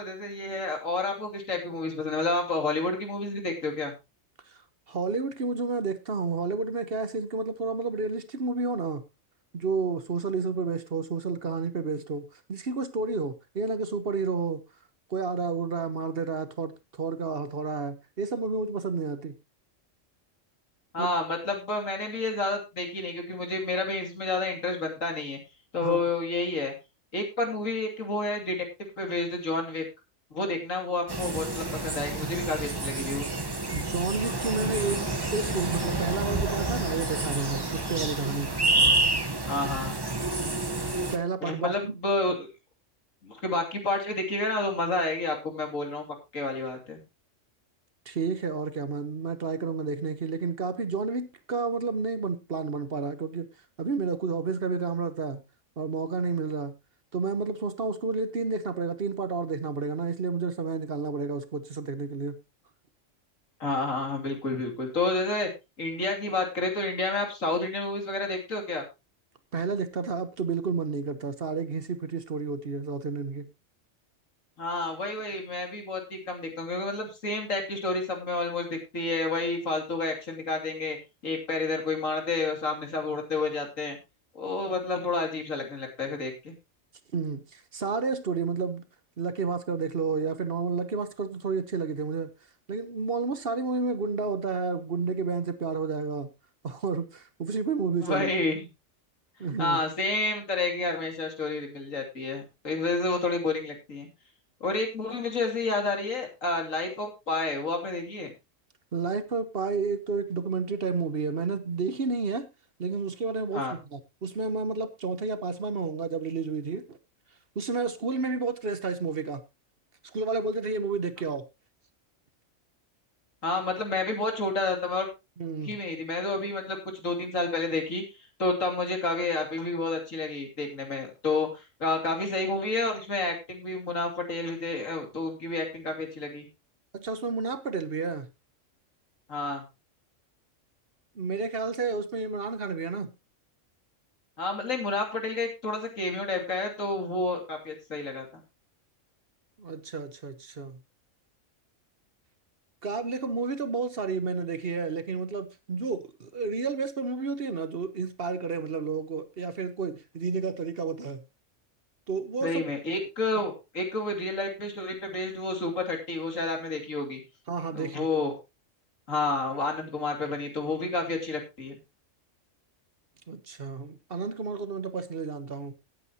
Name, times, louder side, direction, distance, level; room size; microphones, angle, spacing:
voice 1, 0.0-3.9 20.9-25.4 25.7-26.7 27.1-29.8 30.3-33.3 39.5-39.9 41.4-42.5 43.2-46.0 46.3-47.0 63.6-65.5 65.8-68.8 74.6-81.0 81.2-84.0 84.3-86.5 98.0-98.7 99.6-104.1 104.6-108.3 113.5-113.7 123.4-125.1 125.6-128.0 128.4-136.5 139.3-139.6 144.4-148.3 162.4-167.2 167.7-168.3 169.1-171.8, left 2 dB, 90° left, 3.3 m, -30 dB
voice 2, 4.9-9.0 9.5-14.6 15.1-19.4 21.0-21.1 25.8-26.0 33.7-35.0 35.3-38.5 41.1-42.0 48.1-53.5 53.8-55.4 55.8-56.7 57.1-62.4 69.5-73.5 87.1-88.8 89.2-92.3 92.7-96.3 96.6-98.3 99.4-99.8 108.9-112.5 112.8-116.8 117.5-119.4 120.1-121.4 125.4-125.7 136.9-138.3 141.1-143.1 149.6-150.8 152.8-161.2 162.1-162.6 167.5-168.1 173.3-175.7, right 4 dB, 50° right, 1.3 m, -31 dB
sound 1, 31.1-41.2, right 2 dB, 20° right, 1.1 m, -29 dB
17.5 x 8.6 x 2.9 m
omnidirectional pair, 1.3 m